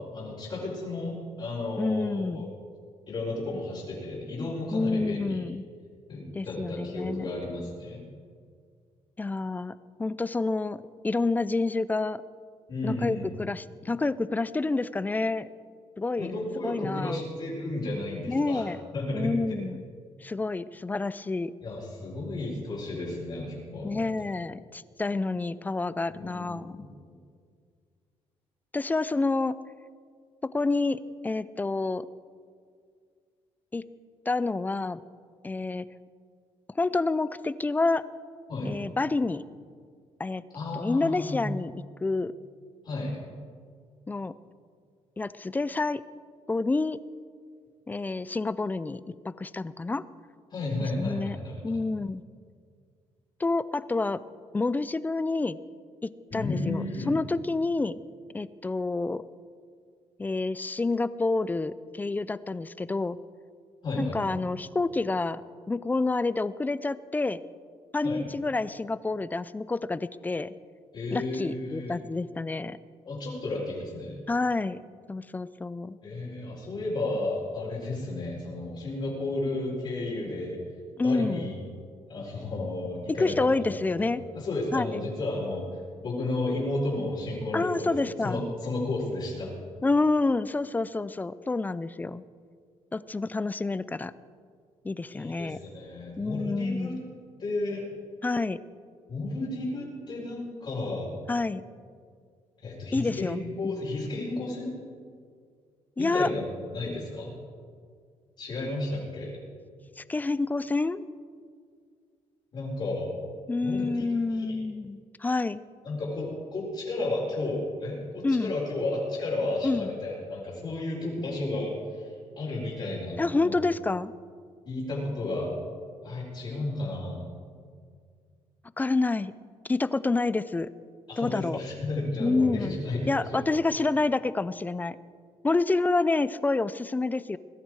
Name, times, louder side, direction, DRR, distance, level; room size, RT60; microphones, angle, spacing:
voice 1, 0.1-2.4 3.1-5.4 6.1-8.0 12.7-13.3 16.2-18.7 18.9-19.6 21.6-24.1 26.1-27.0 38.5-38.7 40.5-41.5 42.8-43.2 50.5-51.8 56.3-57.1 63.8-64.2 68.0-68.2 70.9-71.9 73.0-74.1 76.0-80.6 81.0-81.6 82.1-85.6 86.0-89.5 95.1-97.0 97.4-97.8 99.1-101.1 102.6-104.7 106.0-107.3 108.4-109.4 112.5-113.1 113.6-114.6 115.8-123.5 124.6-125.5 126.0-127.2 131.1-133.4, left 2 dB, 45° left, -8 dB, 4.5 m, -33 dB
voice 2, 1.8-2.5 4.7-5.6 6.3-7.3 9.2-12.2 12.8-15.5 16.0-16.3 16.6-17.2 18.3-18.8 19.1-19.8 20.2-21.5 23.8-26.9 28.7-29.6 30.5-32.1 33.7-33.8 34.3-35.0 35.4-35.9 36.7-38.0 38.7-39.4 40.2-40.4 40.7-42.3 44.1-44.3 45.2-46.0 46.5-47.0 47.9-50.0 50.8-51.4 51.6-52.2 53.4-54.2 54.5-55.6 56.0-58.0 58.3-59.2 60.2-63.2 64.0-65.4 65.7-67.4 67.9-70.5 71.1-72.8 74.3-74.8 75.1-76.0 81.0-81.5 83.2-84.2 84.7-84.9 87.5-88.4 89.8-92.2 92.9-94.1 94.8-95.6 96.2-97.0 98.2-98.6 101.3-101.6 102.9-103.8 106.0-106.3 110.0-111.0 113.5-115.6 118.2-118.5 119.6-119.9 123.2-124.1 128.8-129.4 129.7-130.7 131.2-131.6 132.2-132.8 133.1-135.0 135.4-137.4, left 3 dB, 15° left, 16 dB, 0.4 m, -28 dB
21.5 x 12.5 x 4.8 m, 2.1 s
cardioid pair, 120°, 12 cm